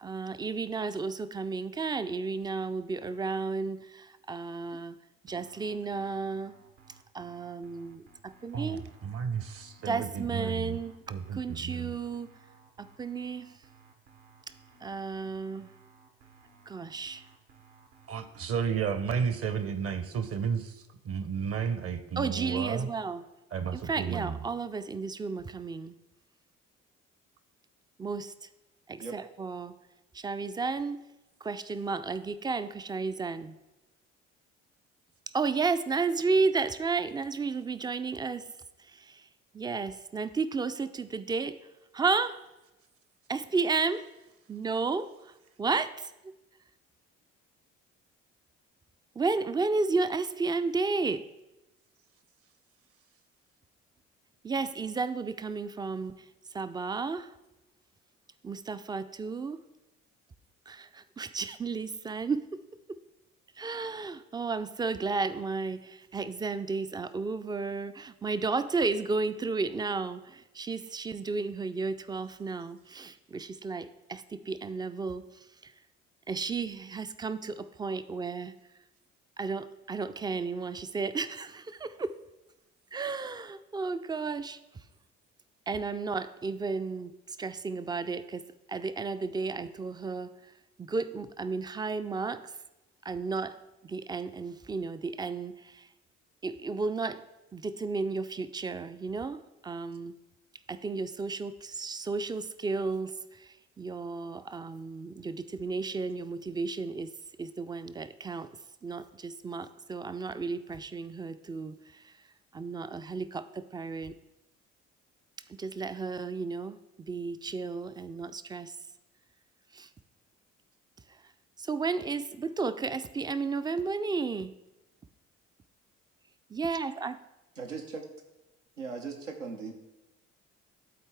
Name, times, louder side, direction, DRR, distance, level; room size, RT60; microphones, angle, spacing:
voice 1, 0.0-5.0 5.2-6.5 7.1-8.8 9.9-10.9 11.3-12.3 12.8-13.5 14.8-15.7 16.7-17.2 22.2-23.2 23.7-25.9 28.0-28.5 28.9-29.7 30.1-31.0 31.4-33.6 35.3-38.5 38.9-39.3 39.5-41.6 41.9-42.4 43.3-44.0 44.5-45.1 45.6-46.1 49.2-51.2 54.4-56.2 56.5-57.3 58.4-59.6 60.7-62.5 63.6-75.2 75.6-75.7 76.3-78.6 79.4-82.1 82.9-84.6 85.7-90.3 90.8-92.6 93.0-93.6 93.8-95.9 96.4-97.2 97.5-100.1 100.7-107.1 107.4-108.5 108.8-112.1 112.5-114.1 115.5-116.8 117.1-118.7 119.7-119.9 121.6-124.5 126.5-127.2, right 4 dB, 10° right, 12 dB, 0.3 m, -33 dB
sound 1, 5.3-19.0, right 5 dB, 70° right, 1.1 m, -59 dB
voice 2, 8.5-10.8 11.1-11.9 18.1-22.9 23.5-24.4, right 7 dB, 40° right, 11 dB, 0.8 m, -32 dB
voice 3, 127.6-128.1 128.8-129.7, right 4 dB, 85° right, 2 dB, 0.8 m, -38 dB
12.0 x 4.2 x 3.4 m, 0.99 s
figure-of-eight pair, 45°, 36 cm